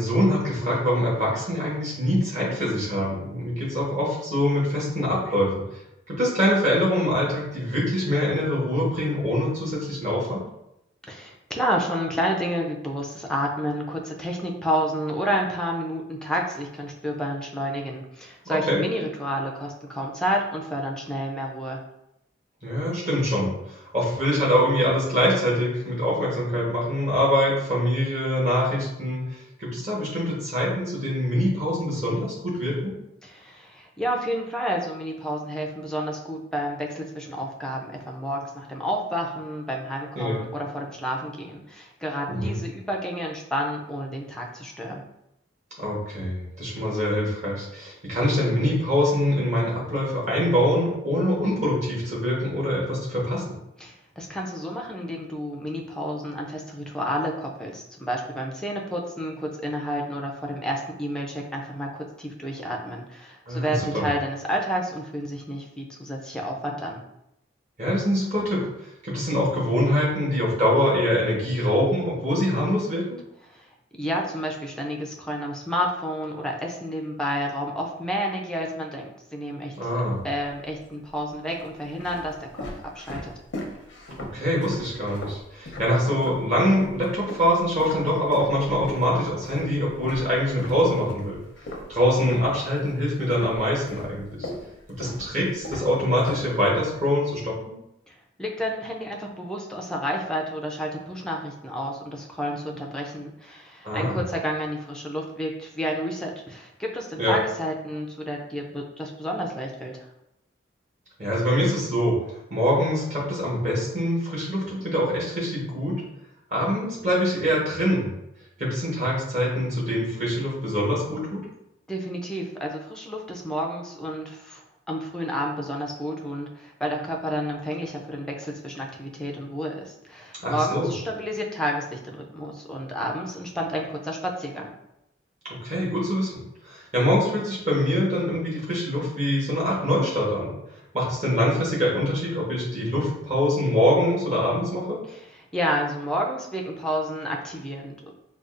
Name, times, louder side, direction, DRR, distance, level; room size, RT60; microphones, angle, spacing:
voice 1, 0.0-5.6 6.1-10.4 18.7-18.8 22.6-29.2 29.6-33.0 40.2-40.4 42.3-42.6 45.8-53.4 63.5-64.0 67.8-68.6 69.0-73.2 79.8-80.2 84.3-91.4 91.9-94.5 95.0-97.8 103.8-104.2 107.2-107.3 111.2-112.2 112.5-116.0 116.5-118.1 118.6-121.4 130.4-130.9 135.6-136.3 136.6-140.5 140.9-145.0, equal, 40° right, -5 dB, 1.3 m, -24 dB
voice 2, 11.0-21.8 33.2-45.1 53.8-67.0 73.5-73.7 74.0-79.7 80.2-82.7 82.9-83.3 98.1-110.1 121.9-124.6 124.9-134.7 145.1-148.1, equal, 5° left, -1 dB, 0.5 m, -30 dB
sound 1, 79.9-80.7 81.4-86.5 86.7-93.0 93.3-97.0, left 1 dB, 85° left, 0.7 m, -38 dB
5.0 x 2.3 x 2.5 m, 0.84 s
head